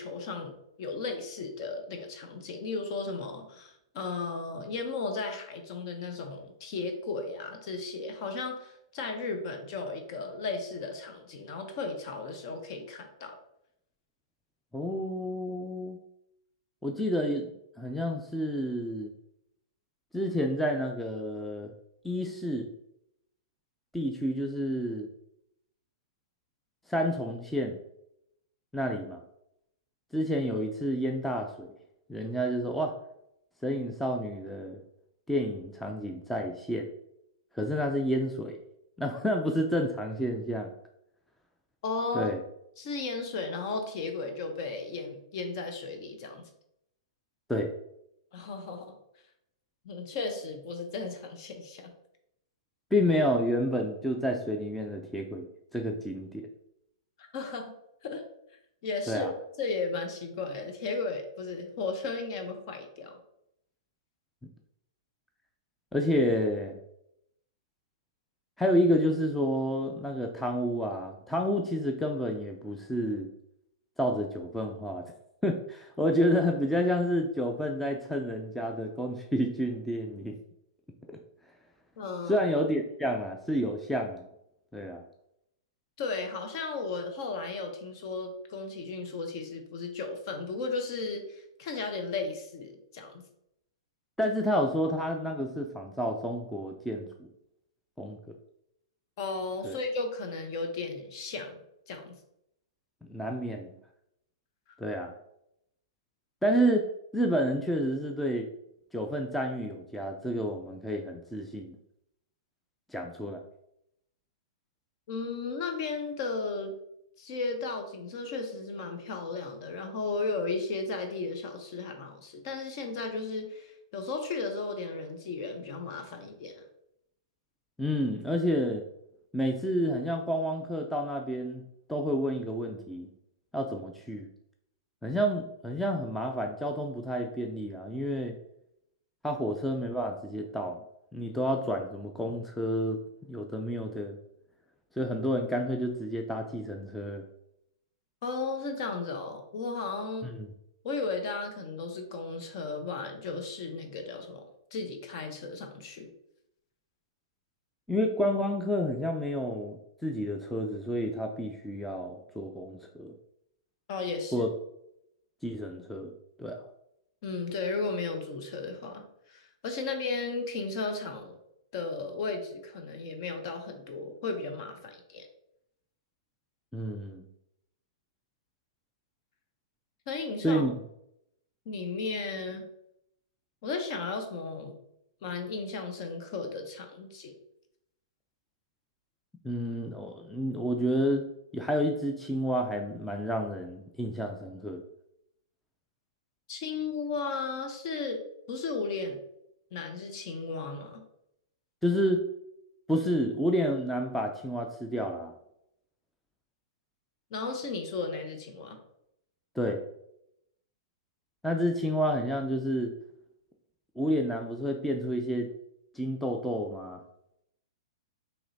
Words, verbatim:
球上有类似的那个场景，例如说什么呃淹没在海中的那种铁轨啊，这些好像在日本就有一个类似的场景，然后退潮的时候可以看到。哦，我记得很像是之前在那个伊势地区，就是三重县那里嘛，之前有一次淹大水，人家就说哇，神隐少女的电影场景再现，可是那是淹水，那那不是正常现象。哦，对，是淹水，然后铁轨就被淹淹在水里这样子。对，哦，嗯，确实不是正常现象。并没有原本就在水里面的铁轨这个景点。也是，啊、这也蛮奇怪的。铁轨不是火车应该会坏掉。而且还有一个就是说，那个汤屋啊，汤屋其实根本也不是照着九份画的，我觉得比较像是九份在蹭人家的宫崎骏电影。嗯，虽然有点像啊，是有像啊，对啊。对，好像我后来有听说宫崎骏说其实不是九份，不过就是看起来有点类似这样子。但是他有说他那个是仿照中国建筑风格。哦，所以就可能有点像这样子。难免。对啊。但是日本人确实是对九份赞誉有加，这个我们可以很自信讲出来。嗯，那边的街道景色确实是蛮漂亮的，然后又有一些在地的小吃还蛮好吃，但是现在就是有时候去的时候有点人挤人，比较麻烦一点。嗯，而且每次很像观光客到那边都会问一个问题，要怎么去，很像很像很麻烦，交通不太便利啊，因为他火车没办法直接到，你都要转什么公车，有的没有的。所以很多人干脆就直接搭计程车。哦，是这样子哦，我好像、嗯、我以为大家可能都是公车，不然就是那个叫什么自己开车上去。因为观光客很像没有自己的车子，所以他必须要坐公车。哦，也是。或计程车，对啊。嗯，对，如果没有租车的话，而且那边停车场的位置可能也没有到很多，会比较麻烦一点。嗯，神隐少里面，我在想要什么蛮印象深刻的场景。嗯，我我觉得还有一只青蛙还蛮让人印象深刻的。青蛙是不是无脸男是青蛙吗？就是不是无脸男把青蛙吃掉了、啊，然后是你说的那只青蛙。对，那只青蛙很像就是无脸男不是会变出一些金豆豆吗？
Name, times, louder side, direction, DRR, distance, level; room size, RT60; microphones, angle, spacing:
voice 1, 0.0-13.4 41.8-42.3 42.8-46.4 48.3-49.0 49.8-51.9 57.2-57.7 58.0-58.2 58.8-59.3 59.6-63.2 82.0-82.4 86.0-93.2 99.2-101.6 101.9-102.2 115.1-116.7 117.2-126.6 148.2-150.3 150.8-154.4 154.7-156.1 163.9-164.5 167.2-171.4 171.7-175.3 180.1-180.6 181.7-182.7 183.6-184.7 185.2-187.4 196.5-198.2 198.5-199.2 199.7-201.0 207.3-208.8, left 4 dB, 50° left, 5 dB, 0.8 m, -35 dB
voice 2, 14.7-16.0 16.8-19.1 20.1-21.7 22.0-22.7 23.9-25.1 26.9-27.8 28.7-29.2 30.1-31.7 32.1-32.9 33.6-34.8 35.3-36.9 37.6-38.6 39.0-40.7 42.1-42.4 47.5-47.7 52.9-56.5 59.1-59.3 65.9-66.8 68.6-73.3 74.0-75.0 75.4-80.4 81.1-81.2 82.3-84.3 84.7-85.0 94.2-97.3 98.0-98.2 99.6-99.8 103.1-103.8 104.8-105.1 106.4-106.9 107.1-108.5 108.9-111.8 112.9-113.4 127.8-128.8 129.3-131.6 131.9-133.1 133.5-134.3 135.0-138.3 139.2-140.8 141.1-143.0 143.3-144.2 145.0-147.3 150.2-150.4 157.9-163.1 164.3-164.5 165.4-166.1 166.4-166.6 176.7-177.3 180.4-180.7 189.4-191.2 191.5-194.8 201.8-202.2 202.9-205.3 209.6-209.8 211.4-212.9 214.0-215.5 216.0-217.0, equal, 5° left, 2 dB, 0.4 m, -30 dB
4.8 x 3.0 x 2.7 m, 0.78 s
hypercardioid pair, 130°, 3 cm